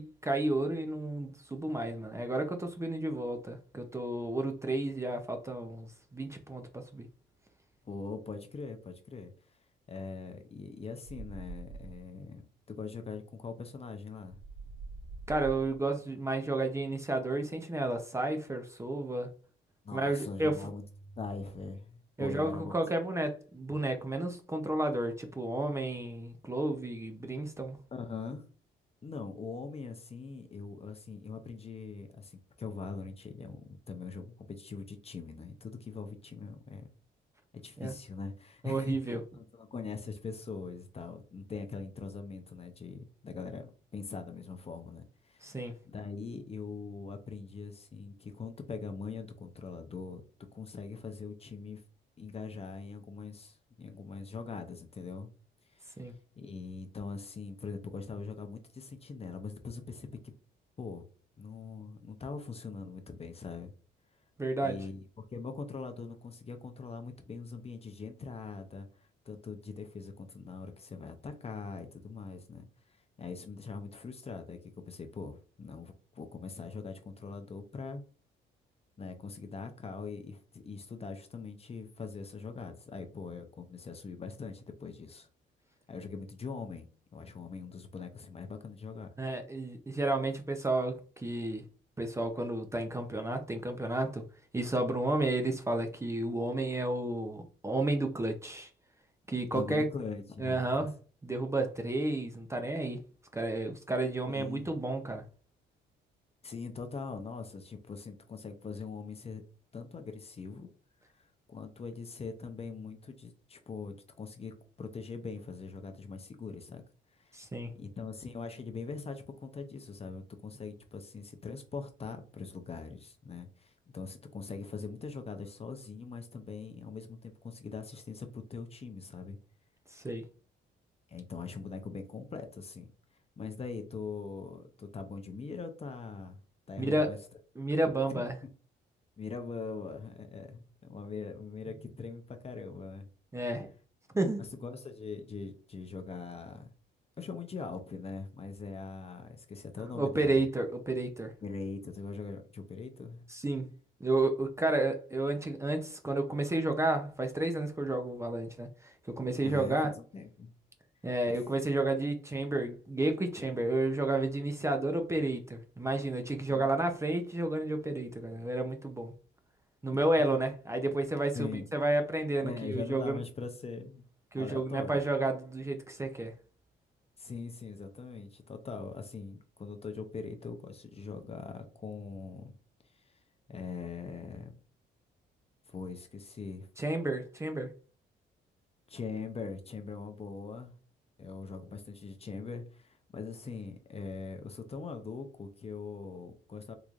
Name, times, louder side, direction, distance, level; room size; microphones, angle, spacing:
voice 1, 0.0-7.1 15.3-19.3 19.9-20.6 22.2-27.8 37.8-37.9 38.6-39.2 45.4-45.8 56.0-56.1 64.4-64.8 89.2-91.7 92.0-94.2 94.5-98.7 99.3-99.9 100.4-100.9 101.2-103.0 103.3-105.2 117.3-117.7 129.9-130.3 136.8-137.1 137.6-138.4 143.3-143.7 144.1-144.4 149.9-151.3 153.3-153.7 154.0-159.9 161.0-169.1 169.8-173.2 174.3-176.3 186.8-187.7, right 2 dB, 15° right, 0.5 m, -31 dB
voice 2, 7.9-9.3 9.9-14.4 19.8-20.8 21.2-22.8 27.9-28.4 29.0-36.9 37.6-50.2 50.5-51.8 52.2-55.3 55.7-56.0 56.4-60.1 60.8-61.1 61.4-63.7 64.6-72.7 73.2-78.0 79.0-85.3 85.9-89.1 99.5-100.6 104.3-104.7 106.4-109.4 109.7-110.7 111.2-116.8 117.2-117.4 117.7-129.4 131.1-132.9 133.4-136.4 136.7-137.2 138.1-138.3 139.2-143.1 144.4-146.7 147.2-150.4 151.4-153.3 159.4-160.5 161.3-161.4 166.5-166.7 171.3-171.7 172.4-174.0 174.4-175.0 177.2-182.5 183.1-183.2 183.5-184.6 185.7-186.7 188.9-190.8 191.2-196.7, left 4 dB, 30° left, 0.6 m, -42 dB
sound 1, 11.0-12.1 14.3-15.9 20.0-21.7, right 3 dB, 75° right, 1.9 m, -46 dB
3.8 x 3.0 x 2.4 m
cardioid pair, 90°, 20 cm